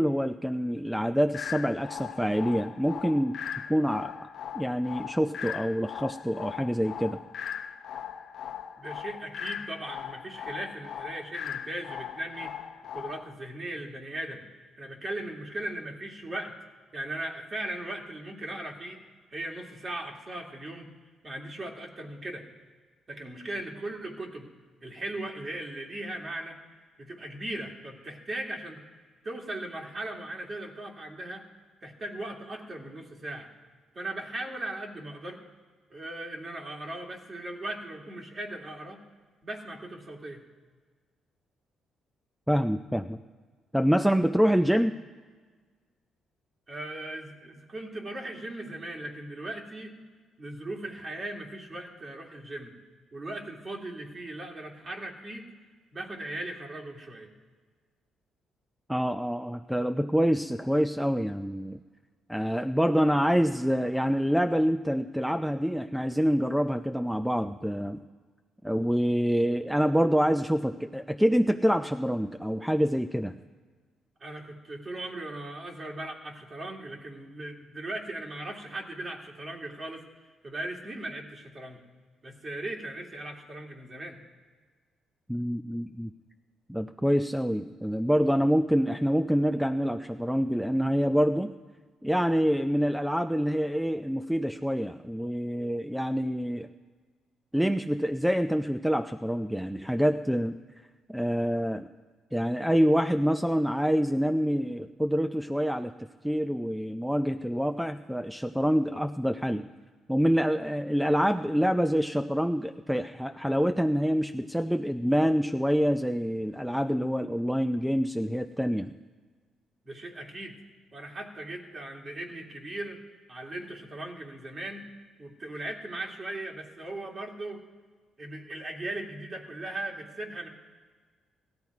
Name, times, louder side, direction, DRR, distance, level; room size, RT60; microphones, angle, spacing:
voice 1, 0.0-3.4 3.7-4.3 4.5-7.2 42.5-43.2 43.7-45.0 58.9-61.8 62.3-68.0 68.6-73.3 85.3-86.1 86.7-91.5 92.0-96.7 97.5-100.6 101.1-101.8 102.3-105.9 106.2-109.7 110.1-118.9, equal, ahead, 8 dB, 0.5 m, -26 dB
sound 1, 1.3-13.3, left 8 dB, 70° left, 0.7 m, -39 dB
voice 2, 8.8-12.6 12.9-14.4 14.8-16.6 16.9-19.0 19.3-20.9 21.2-22.4 23.1-24.5 24.8-26.6 27.0-28.8 29.2-31.4 31.8-33.5 33.9-35.4 35.9-39.0 39.4-40.4 46.7-49.9 50.4-52.7 53.1-55.4 55.9-57.3 74.2-80.0 80.4-81.8 82.2-84.2 119.8-120.6 120.9-123.0 123.3-124.8 125.2-127.6 128.2-130.5, right 1 dB, 35° right, 1 dB, 2.3 m, -38 dB
16.5 x 12.0 x 4.8 m, 1.5 s
cardioid pair, 90°, 0 cm